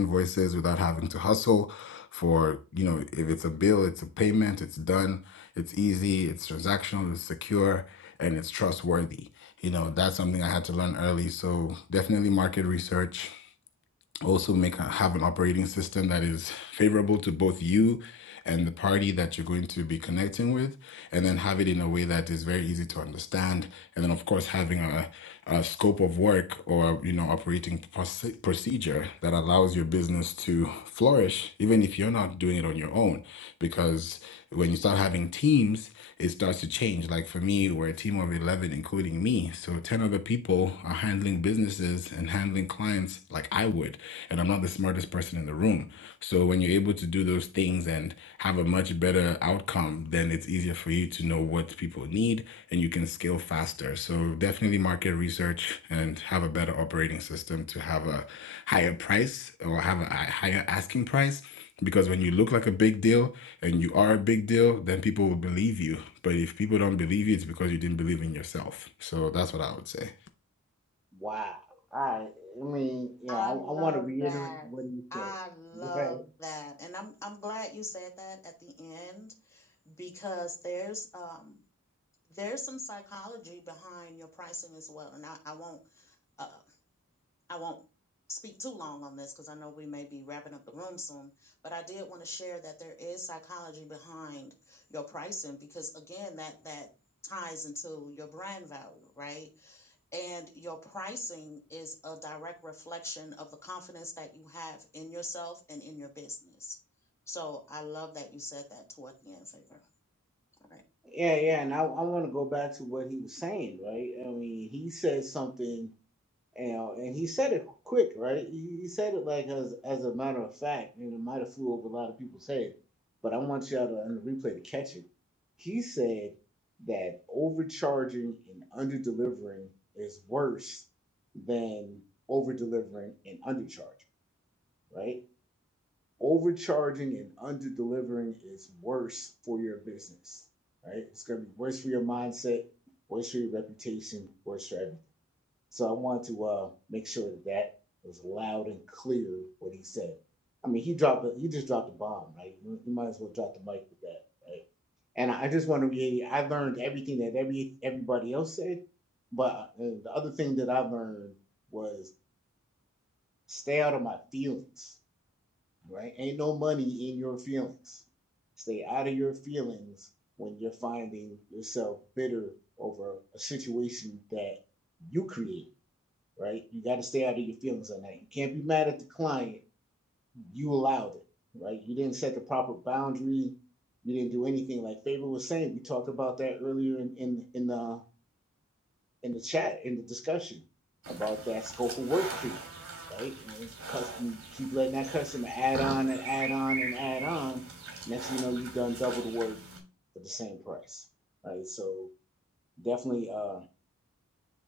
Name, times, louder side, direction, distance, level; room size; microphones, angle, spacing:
voice 1, 0.0-13.5 14.2-70.1, left 5 dB, 55° left, 0.4 m, -27 dB
voice 2, 71.1-71.6 71.9-75.3 75.7-76.2 111.0-115.9 116.6-122.7 123.2-125.0 125.6-126.3 126.8-129.7 130.0-130.8 131.3-132.0 132.3-133.9 134.9-135.3 136.2-140.4 140.8-142.7 143.1-145.0 145.7-147.7 148.0-150.2 150.6-154.6 155.2-158.8 159.3-161.3 161.7-162.1 163.5-164.9 165.8-168.0 168.6-170.1 170.4-174.6 175.0-175.7 176.4-179.6 180.4-181.2 181.5-183.5 184.0-188.0 189.2-190.6 191.1-192.6 193.1-197.6 198.0-199.6 200.2-201.0 201.4-202.1 202.8-203.6, equal, ahead, 0.7 m, -33 dB
voice 3, 73.3-74.7 75.1-81.6 82.3-86.6 87.5-87.8 88.3-96.9 97.2-106.8 107.3-109.8 110.7-110.8, left 1 dB, 15° left, 1.3 m, -42 dB
sound 1, 191.0-199.8, right 3 dB, 70° right, 2.7 m, -40 dB
9.4 x 3.6 x 3.6 m
head